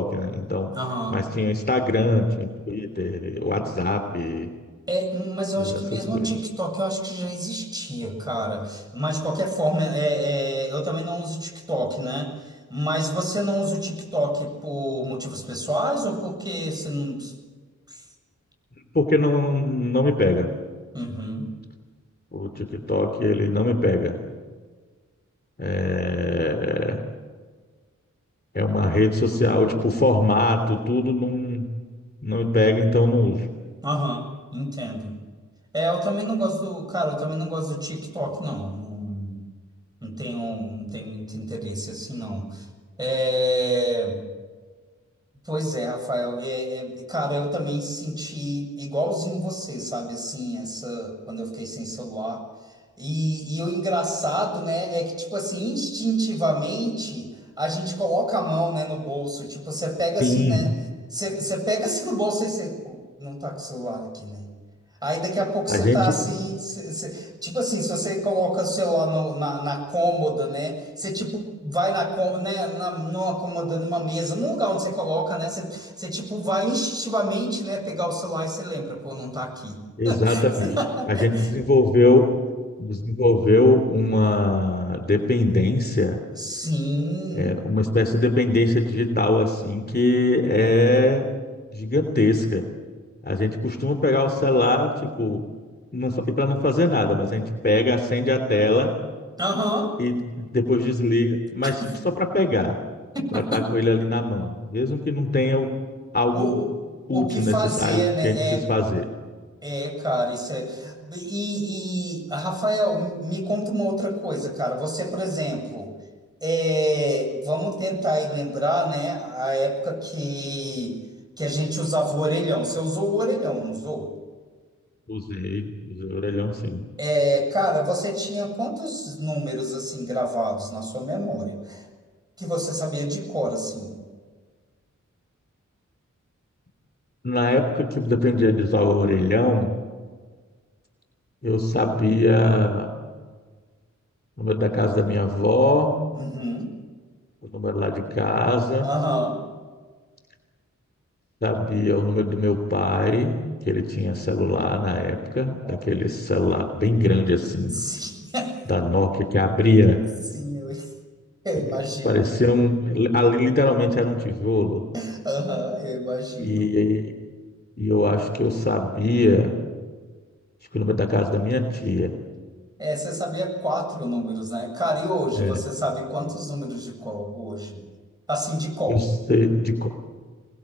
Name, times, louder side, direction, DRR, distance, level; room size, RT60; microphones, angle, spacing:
voice 1, 0.0-0.7 1.1-4.5 5.6-5.8 6.1-6.3 18.9-20.5 22.3-24.2 25.6-27.0 28.5-31.7 32.2-33.5 60.2-60.6 65.7-66.1 80.0-80.7 81.1-82.3 82.8-86.2 87.3-91.3 91.7-92.6 93.2-95.4 95.9-98.9 100.0-102.8 103.3-105.7 106.1-106.6 107.1-108.3 108.7-109.0 125.1-126.8 137.2-139.7 141.4-142.9 144.4-146.0 147.5-148.9 151.4-157.7 158.7-160.0 162.0-164.8 166.4-167.1 167.8-169.5 170.7-172.1 175.4-175.6 178.9-179.9, left 2 dB, 30° left, 6 dB, 3.0 m, -21 dB
voice 2, 0.7-1.2 4.9-17.3 17.9-18.0 20.9-21.5 33.8-35.1 35.7-39.4 40.0-42.7 43.0-44.2 45.4-52.4 53.0-60.7 61.1-64.4 65.0-79.8 80.0-81.5 86.3-87.6 99.4-99.9 101.6-101.9 103.1-103.6 106.3-106.6 107.1-108.6 109.6-115.9 116.4-121.0 121.4-124.1 127.0-131.9 132.4-134.0 146.2-146.7 148.8-149.4 155.6-155.8 157.7-158.5 160.3-160.9 161.4-162.3 164.9-166.7 172.8-177.9 178.3-179.0, equal, 15° right, 3 dB, 7.7 m, -27 dB
26.0 x 21.0 x 8.8 m, 1.5 s
wide cardioid pair, 75°, 30 cm